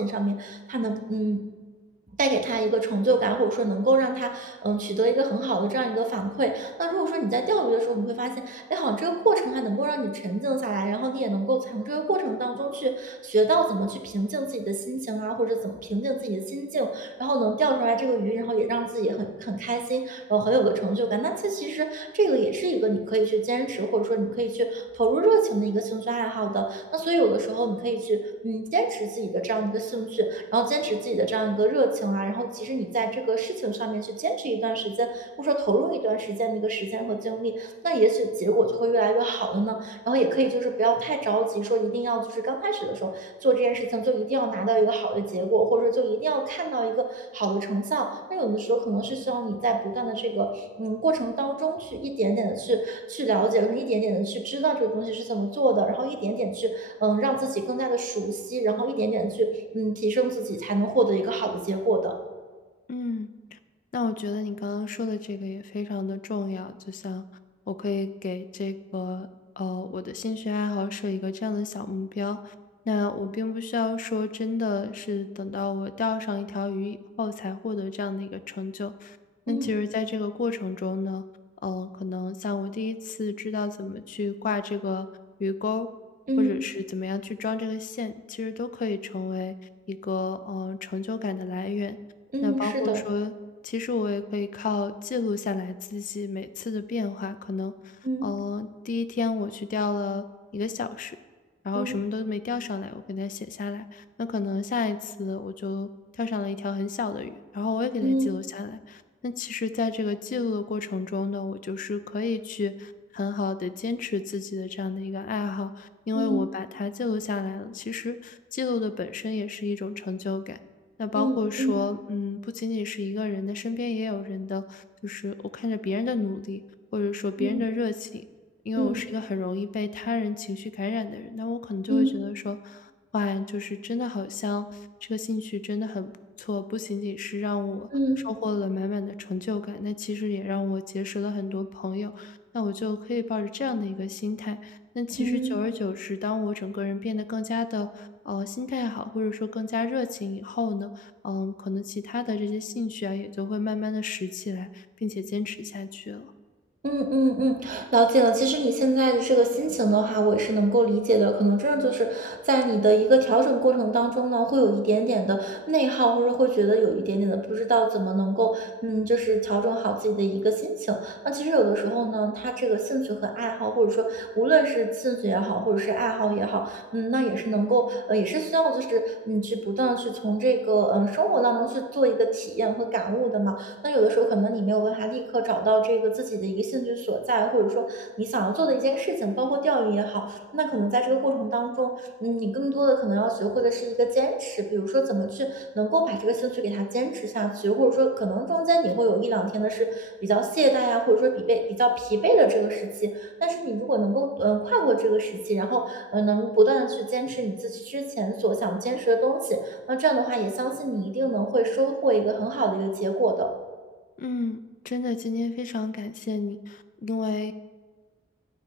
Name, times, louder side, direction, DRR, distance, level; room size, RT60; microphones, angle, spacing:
voice 1, 0.0-1.4 2.2-62.1 79.5-79.7 86.3-86.6 92.3-93.0 98.0-98.3 101.7-102.0 108.0-108.3 116.1-116.5 121.1-121.8 127.4-127.6 128.8-129.0 131.9-132.1 137.9-138.2 145.2-145.6 156.8-213.5, right 2 dB, 45° right, 5 dB, 0.8 m, -24 dB
voice 2, 62.9-63.6 63.9-67.2 67.7-69.3 69.6-72.5 72.9-79.2 79.5-81.2 81.6-85.1 85.4-85.9 86.4-89.5 89.9-92.0 92.4-93.3 93.6-97.9 98.2-100.2 100.5-101.2 101.6-105.9 106.2-120.6 121.0-126.6 126.9-128.2 128.7-134.8 135.1-136.1 136.4-137.9 138.2-156.3 214.2-217.5, left 4 dB, 45° left, 13 dB, 0.3 m, -30 dB
9.5 x 8.9 x 3.0 m, 1.4 s
head